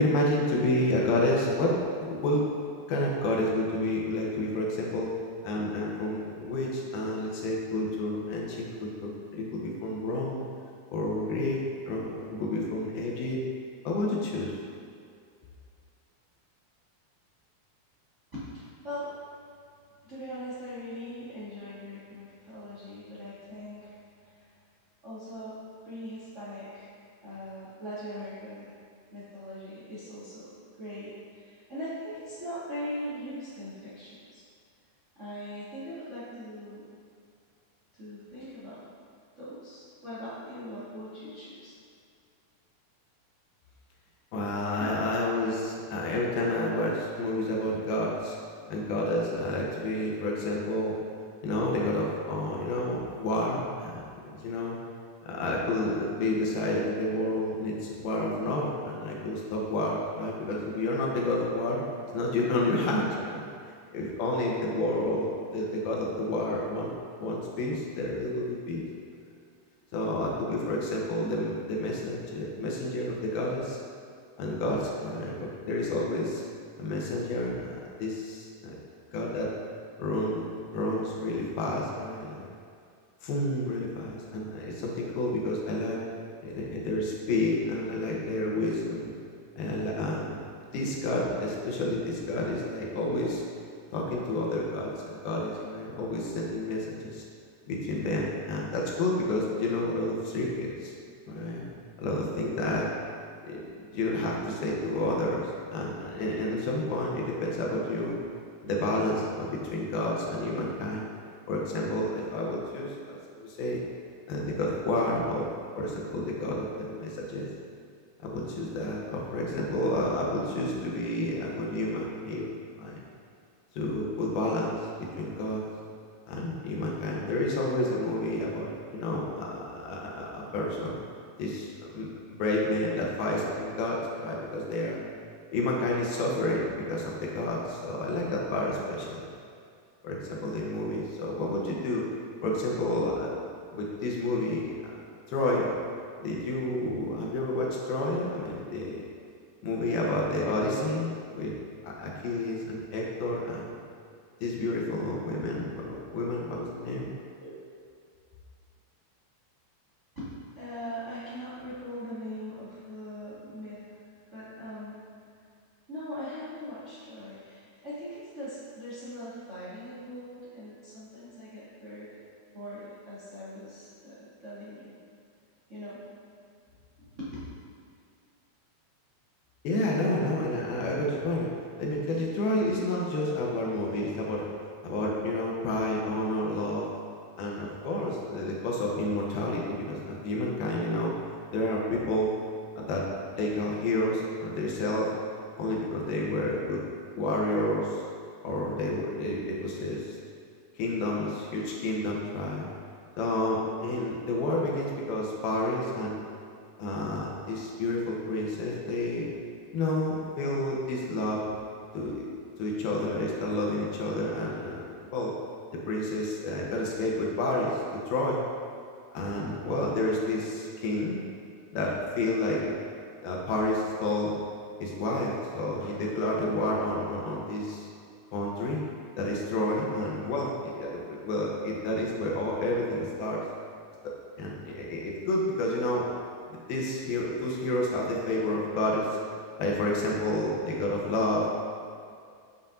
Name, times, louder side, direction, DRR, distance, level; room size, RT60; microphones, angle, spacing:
voice 1, 0.0-2.4 2.9-5.1 5.4-10.4 10.9-13.4 13.8-14.6 44.3-48.4 48.7-50.9 51.4-54.8 55.2-63.4 63.9-68.8 69.9-73.8 74.4-76.4 76.8-78.8 79.1-79.5 80.0-82.5 83.2-86.0 86.4-89.2 89.6-90.4 90.7-93.4 93.9-97.2 97.7-100.9 101.3-101.7 102.0-102.9 103.4-105.5 105.7-108.2 108.6-111.1 111.5-113.8 114.3-115.5 115.8-117.5 118.2-123.1 123.8-124.8 125.2-125.6 126.3-131.0 131.4-135.0 135.5-139.3 140.0-142.1 142.4-143.4 143.7-144.7 145.3-145.7 146.2-149.1 149.6-151.5 151.8-153.8 154.4-157.1 179.6-181.5 181.8-184.5 184.8-186.9 187.4-191.1 191.5-192.4 192.8-195.1 195.6-196.8 197.2-198.0 198.4-200.2 200.8-202.7 203.2-206.3 206.8-209.3 209.7-211.5 211.9-212.3 212.6-215.3 215.9-218.4 219.1-221.2 221.7-222.8 223.2-224.4 224.8-227.9 228.3-228.8 229.2-233.4 234.4-236.1 236.5-239.1 239.6-241.5, left 1 dB, 85° left, -2 dB, 2.8 m, -30 dB
voice 2, 18.3-19.1 20.1-24.0 24.2-24.4 25.0-25.5 25.8-26.9 27.2-28.7 29.1-30.5 30.8-34.4 35.1-36.8 37.9-38.8 39.4-41.8 44.8-44.9 157.4-157.5 160.1-163.9 164.3-165.0 165.9-172.2 172.5-174.9 175.7-176.0 177.0-177.3, equal, 65° right, -12 dB, 0.7 m, -40 dB
7.7 x 6.9 x 2.6 m, 2.3 s
omnidirectional pair, 4.3 m